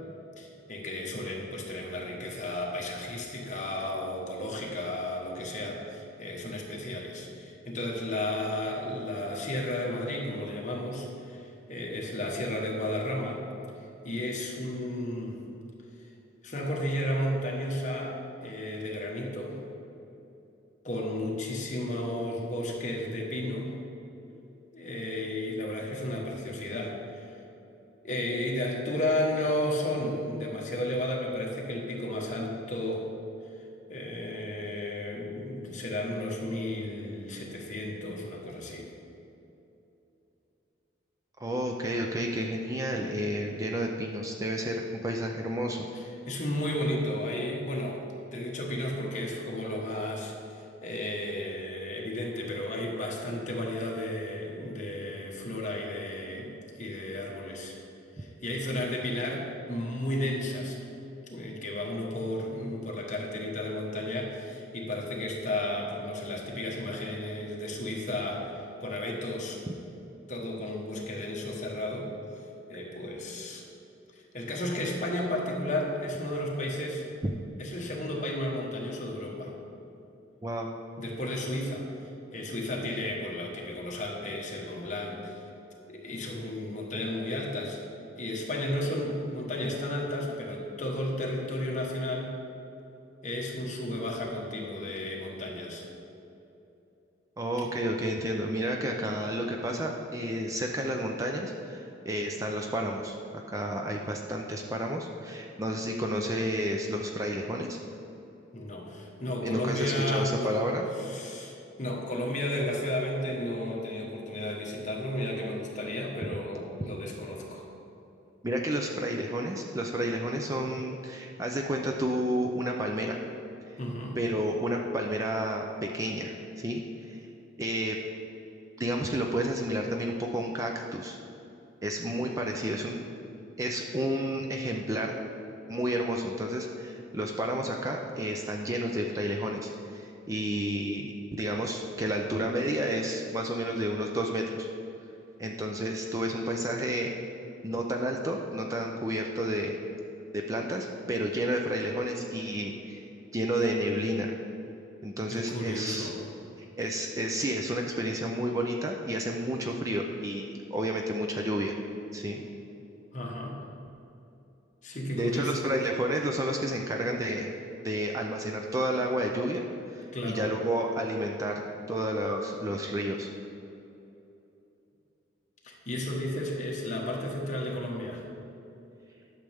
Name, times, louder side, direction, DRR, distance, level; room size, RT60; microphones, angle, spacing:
voice 1, 0.4-13.5 14.0-15.4 16.0-16.1 16.4-19.6 20.8-23.7 24.7-27.4 28.0-33.1 33.5-33.6 33.9-38.9 45.9-57.8 58.1-60.8 61.3-69.6 70.3-73.6 74.1-77.1 77.6-79.5 81.0-81.8 82.3-85.4 85.9-87.8 88.2-92.3 93.2-95.8 97.6-97.7 108.5-117.6 123.8-124.2 155.3-156.2 163.1-163.6 164.8-165.6 170.1-170.5 175.6-178.2, left 1 dB, 40° left, -1 dB, 1.2 m, -33 dB
voice 2, 41.4-45.9 72.9-73.0 80.4-80.7 97.4-103.2 103.5-107.8 109.4-110.9 116.2-116.3 118.4-123.2 123.7-123.8 124.2-127.2 127.6-128.0 128.8-131.2 131.8-133.0 133.6-135.1 135.7-141.1 141.4-144.7 145.4-147.1 147.6-149.8 150.3-153.0 153.3-154.3 155.0-156.1 156.6-161.7 162.1-162.4 165.1-167.5 167.8-173.3, equal, 15° right, 1 dB, 0.4 m, -31 dB
11.5 x 6.6 x 3.5 m, 2.9 s
head